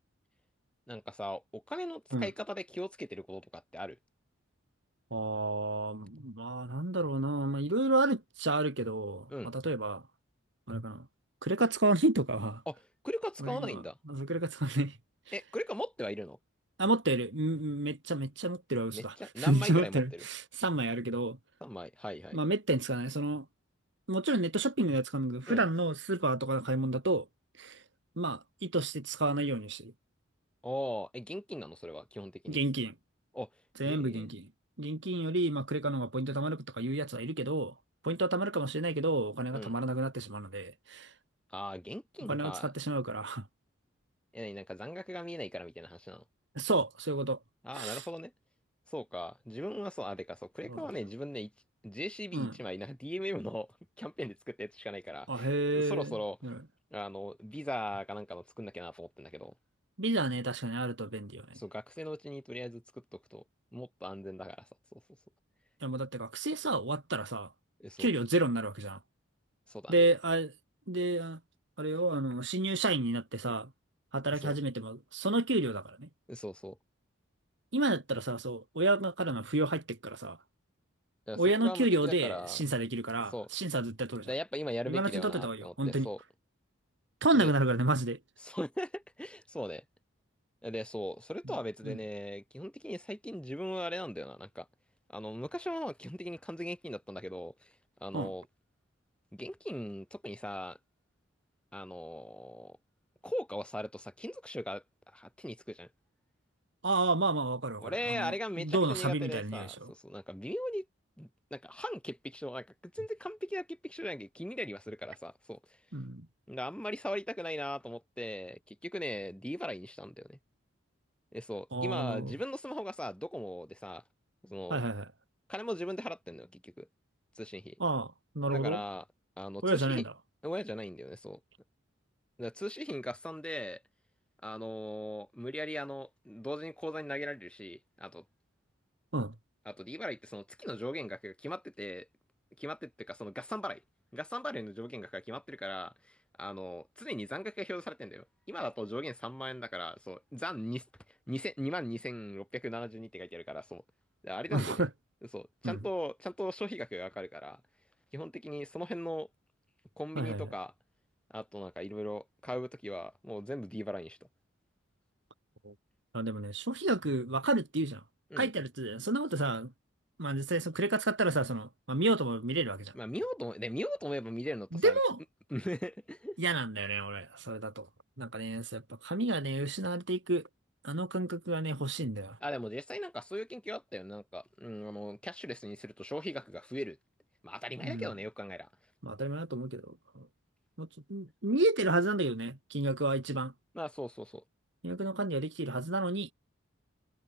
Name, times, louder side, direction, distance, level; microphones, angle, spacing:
voice 1, 0.9-4.0 9.3-9.5 12.7-12.8 13.0-14.0 15.3-16.4 18.9-20.2 21.6-22.4 25.5-25.7 30.6-32.6 33.3-33.5 33.8-34.3 39.5-39.8 41.5-42.7 44.3-46.2 47.6-48.3 48.9-51.5 51.8-53.7 54.0-56.4 56.9-59.5 61.5-62.8 63.1-63.4 63.7-65.0 67.8-68.1 69.7-70.0 74.4-74.5 76.3-76.8 81.3-82.6 83.3-83.5 84.2-86.2 87.3-87.5 88.4-89.8 90.6-94.7 95.1-97.7 98.0-98.4 99.3-100.8 101.7-102.8 103.2-104.8 105.1-105.9 107.8-110.9 111.2-115.6 116.5-120.4 121.3-124.0 124.4-124.8 125.5-126.9 127.4-127.8 128.5-129.0 129.4-130.0 130.4-131.4 132.4-133.8 134.4-138.2 139.7-142.1 142.6-143.8 144.1-150.8 151.3-153.8 154.2-154.8 155.3-157.6 158.1-159.3 160.0-160.7 161.3-164.2 168.3-168.5 172.9-175.0 175.5-176.4 182.4-187.0 187.4-188.7 193.7-194.4, equal, 5° left, 3.9 m, -39 dB
voice 2, 5.1-10.0 10.7-11.1 11.4-12.6 13.4-15.0 16.8-21.4 22.3-23.5 24.1-27.3 27.6-27.8 28.2-29.9 32.5-32.9 33.8-34.5 34.8-37.7 38.0-41.1 42.2-43.5 46.6-47.4 47.7-48.1 50.7-50.8 52.3-52.5 55.3-56.2 56.4-56.6 60.0-61.6 65.8-67.5 68.0-69.0 69.9-70.5 70.9-71.4 71.8-73.7 74.1-76.1 77.7-80.4 81.4-84.3 84.9-86.1 87.2-88.2 91.8-92.0 98.1-98.3 106.8-109.9 115.9-116.3 121.7-122.3 124.7-125.1 127.8-128.8 129.6-130.1 139.1-139.3 154.5-154.9 155.6-155.8 160.2-160.5 165.6-165.7 166.1-168.0 168.4-169.7 170.2-172.9 174.7-175.2 176.4-177.9 178.2-180.4 180.8-182.4 187.8-188.1 189.0-190.3 190.8-193.5 194.8-196.3, right 2 dB, 60° right, 2.2 m, -31 dB
head